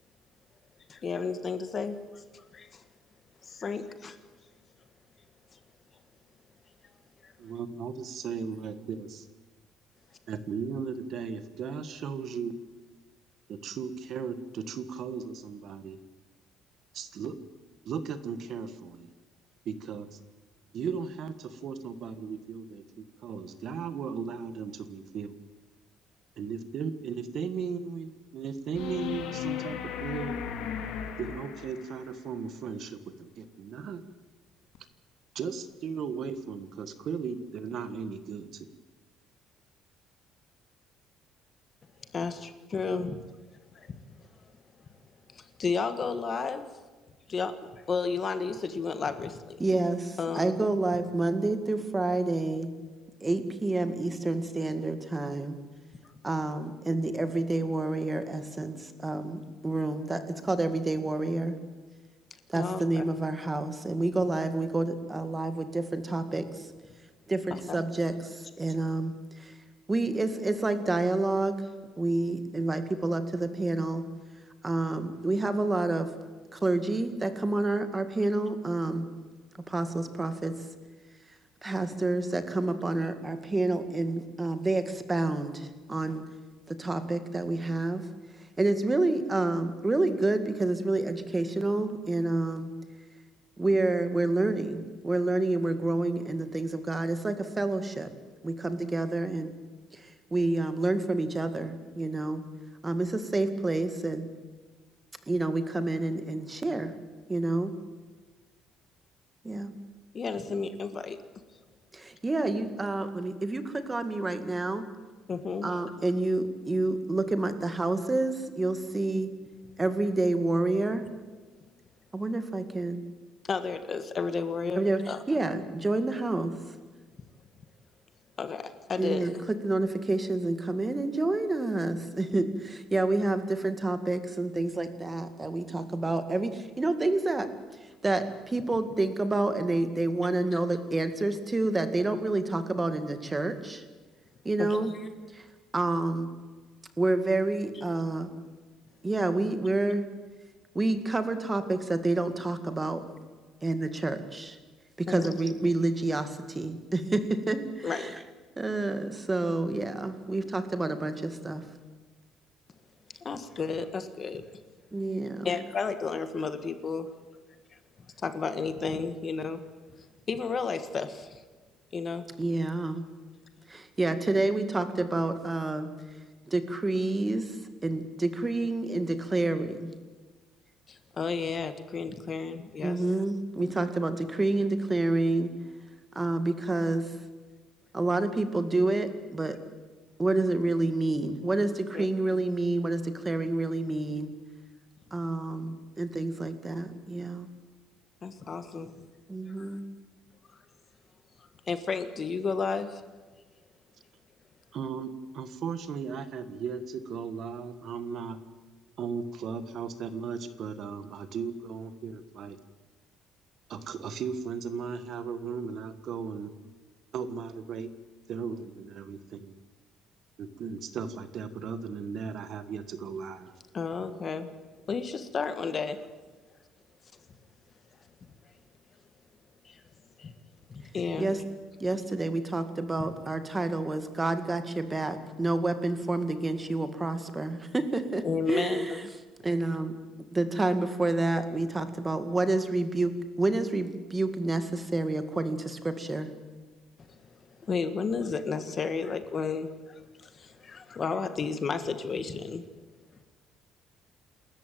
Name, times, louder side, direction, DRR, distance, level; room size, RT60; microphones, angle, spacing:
voice 1, 0.9-2.8 3.4-4.2 7.2-7.3 42.1-43.2 43.7-43.9 45.3-46.7 47.3-49.6 50.2-50.5 62.5-63.1 67.5-67.8 110.1-111.2 115.3-115.7 123.4-125.2 128.4-129.3 140.5-140.6 144.6-144.8 155.1-155.3 157.8-158.1 163.2-164.4 165.4-167.1 168.2-169.6 170.3-171.4 171.9-172.2 180.9-183.0 183.6-183.8 191.9-192.0 198.2-199.0 199.6-199.7 201.7-203.0 223.7-224.5 224.9-226.0 229.6-229.8 230.2-230.3 230.7-231.3 233.0-233.1 238.2-239.1 247.6-252.6, left 5 dB, 25° left, 10 dB, 1.5 m, -32 dB
voice 2, 7.4-9.3 10.3-12.5 13.5-16.0 16.9-17.4 17.8-19.1 19.6-20.1 20.7-25.3 26.4-30.4 31.2-34.0 35.3-38.7 204.7-208.4 209.0-212.6 213.7-216.5 217.1-217.9 218.3-219.5 220.4-223.5, right 6 dB, 45° right, 12 dB, 1.6 m, -36 dB
sound 1, 28.7-32.1 34.7-34.8, left 8 dB, 65° left, 3.2 m, -36 dB
voice 3, 49.6-52.7 53.2-55.6 56.2-61.6 62.5-66.4 67.3-69.1 69.4-69.5 69.9-71.5 72.0-74.0 74.6-76.1 76.5-79.1 79.7-80.5 81.6-86.2 86.7-88.0 88.6-92.7 93.6-98.1 98.4-99.5 99.9-100.0 100.3-102.4 102.8-104.3 105.3-106.9 107.3-107.7 109.4-109.7 111.9-114.8 115.6-119.3 119.8-121.1 122.1-123.0 124.8-125.0 125.3-126.5 129.0-129.3 129.6-137.5 138.0-143.8 144.4-144.9 145.3-145.4 145.7-146.3 147.0-148.3 149.0-150.0 150.7-153.0 153.6-154.6 155.1-157.2 157.5-158.2 158.6-161.6 164.9-165.5 172.4-173.0 173.7-175.9 176.5-177.6 177.8-179.9 182.8-185.5 186.2-187.1 187.9-189.6 190.2-194.3 195.1-197.5 198.8-199.8 231.2-231.4 231.8-239.0 239.4-239.9 240.3-243.1 243.4-246.3, right 2 dB, 15° right, 10 dB, 2.0 m, -29 dB
28.0 x 14.0 x 9.1 m, 1.3 s
cardioid pair, 170°, 0 cm